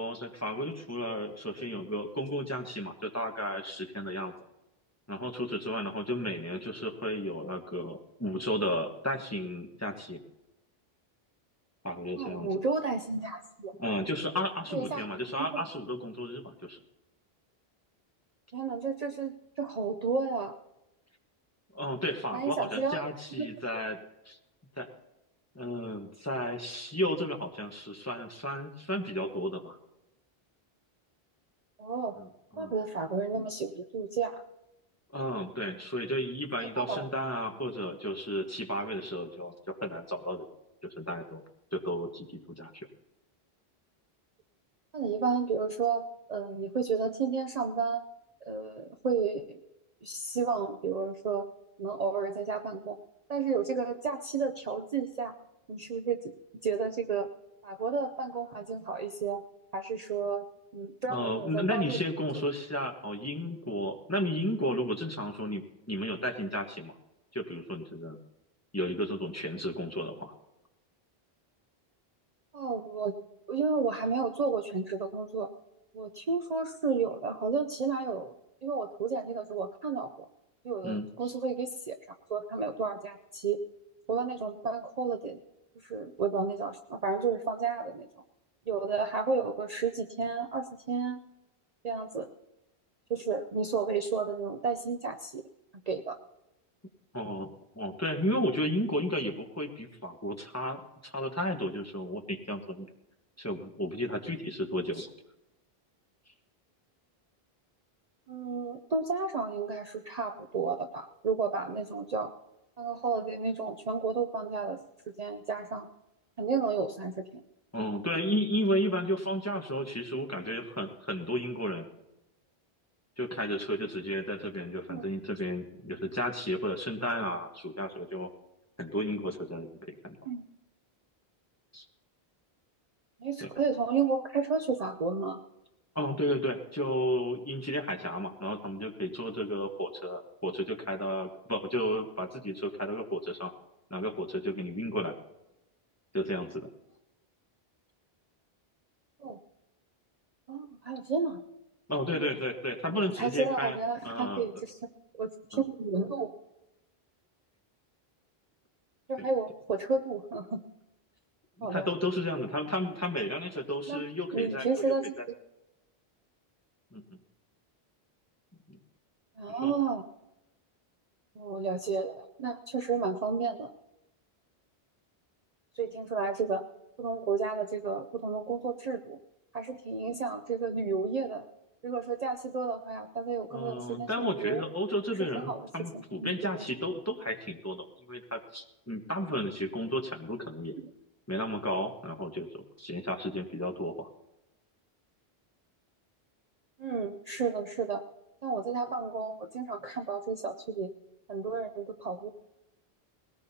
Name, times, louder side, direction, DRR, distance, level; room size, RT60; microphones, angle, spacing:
voice 1, 0.0-4.3 5.1-10.2 11.8-12.5 13.8-16.8 21.7-24.0 24.2-24.4 24.8-24.9 25.5-29.8 32.6-32.7 35.1-39.5 39.8-40.4 41.0-41.4 41.7-42.3 42.6-42.7 61.1-66.9 67.3-68.2 68.7-70.3 80.8-81.1 97.1-97.5 97.7-102.9 103.4-105.1 117.7-121.9 123.2-128.3 128.8-130.2 131.7-131.8 133.4-133.5 135.9-143.5 143.9-145.1 146.1-146.7 151.9-153.8 154.0-154.4 155.5-155.6 161.6-164.8 165.2-165.3 166.9-167.0 168.7-168.8 169.6-169.7 183.5-190.7 191.3-194.1, equal, 15° left, 3 dB, 1.2 m, -33 dB
voice 2, 12.2-13.7 14.7-15.0 15.5-15.6 18.5-20.5 22.3-23.0 23.4-23.5 31.8-32.2 32.6-34.4 36.6-37.1 44.9-48.0 48.5-49.6 50.0-51.5 51.8-53.0 53.3-55.3 55.7-56.3 56.6-57.3 57.6-59.4 59.7-60.5 60.7-62.0 72.5-73.2 73.5-75.5 75.9-78.3 78.6-80.3 80.6-82.0 82.3-83.6 84.1-85.4 85.8-88.1 88.7-91.2 91.8-92.3 93.1-95.4 95.9-96.2 108.3-112.3 112.8-114.8 115.2-115.9 116.4-117.4 124.9-125.1 130.3-130.5 133.2-135.4 149.2-149.4 150.5-151.4 152.2-152.3 152.9-154.8 155.2-156.3 159.1-160.6 161.6-161.9 163.9-164.0 164.3-165.1 169.4-170.0 171.4-173.7 175.7-176.6 177.0-179.2 179.5-181.4 181.8-184.6 185.3-185.7 185.9-186.6 196.8-198.0 198.4-200.9 201.3-202.3, right 5 dB, 45° right, 7 dB, 0.6 m, -32 dB
20.5 x 17.5 x 2.8 m, 0.94 s
omnidirectional pair, 1.0 m